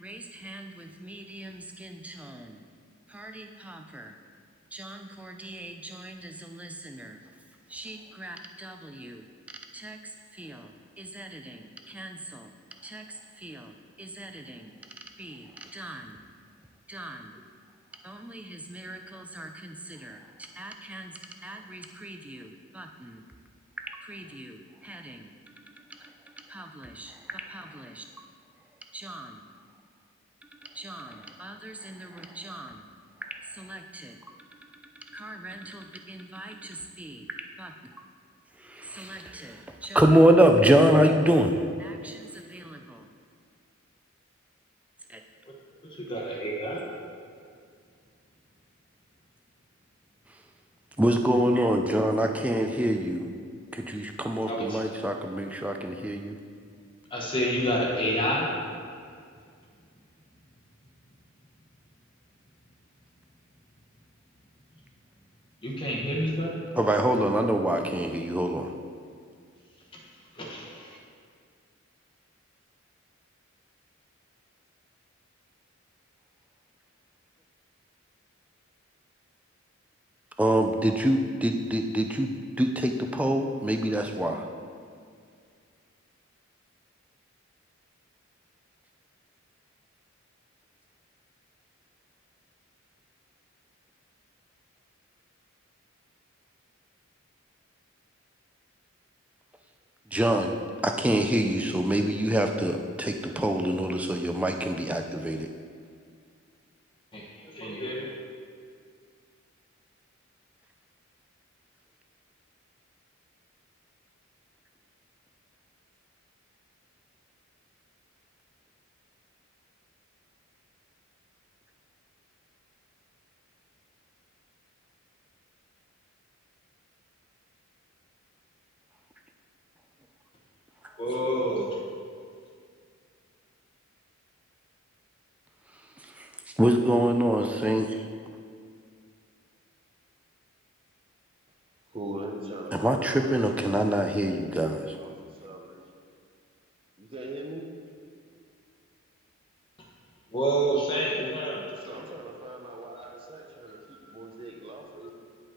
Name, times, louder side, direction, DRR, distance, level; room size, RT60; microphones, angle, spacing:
voice 1, 0.0-2.6 3.1-4.1 4.7-7.2 7.7-9.2 9.7-10.0 10.4-10.7 11.0-12.5 12.8-13.1 13.4-13.7 14.0-14.7 15.2-15.5 15.7-16.2 16.9-17.3 18.0-20.2 20.6-21.1 21.4-23.2 24.0-25.3 26.5-28.0 28.9-29.4 30.8-32.8 33.5-34.1 35.1-37.3 37.6-37.7 38.6-41.5 41.8-43.0 45.1-45.2 51.0-53.3 53.7-56.4 66.8-68.7 80.4-84.4 100.1-100.5 100.8-105.5 136.0-138.0 142.7-145.0, right 1 dB, 5° right, 4 dB, 0.4 m, -27 dB
voice 2, 46.0-46.9 54.5-54.8 57.1-58.5 65.6-66.6 70.3-71.0 107.1-107.2 107.5-108.1 131.0-131.6 150.3-151.6 153.0-153.1 153.7-153.8 154.0-154.2, right 1 dB, 25° left, -3 dB, 1.0 m, -28 dB
voice 3, 141.9-144.0 144.4-145.8 147.0-147.7 151.7-155.1, right 1 dB, 25° right, 2 dB, 0.7 m, -41 dB
10.0 x 5.2 x 3.7 m, 2.2 s
head